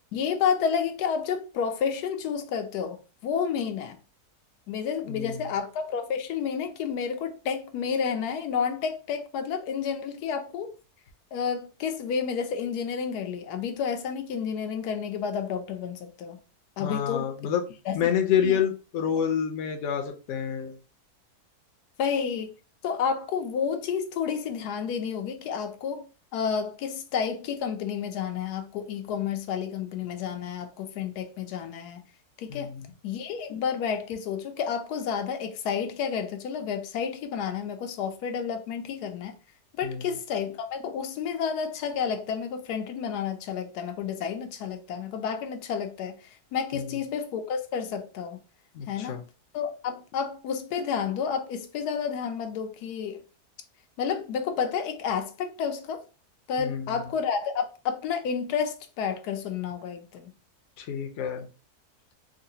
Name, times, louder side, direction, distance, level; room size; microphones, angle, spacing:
voice 1, 0.1-4.0 4.7-10.7 11.3-16.4 16.8-17.3 17.9-18.1 18.4-18.6 22.0-22.5 22.8-26.1 26.3-32.1 32.4-32.7 33.0-39.3 39.8-48.4 48.9-49.2 49.5-53.2 54.0-56.0 56.5-60.3, left 7 dB, 85° left, 1.1 m, -30 dB
voice 2, 5.1-5.5 16.8-17.6 17.9-20.8 32.5-32.8 39.8-40.1 46.7-46.8 48.7-49.2 56.6-57.0 60.8-61.5, left 8 dB, 65° left, 0.8 m, -28 dB
3.9 x 2.1 x 2.6 m
omnidirectional pair, 1.7 m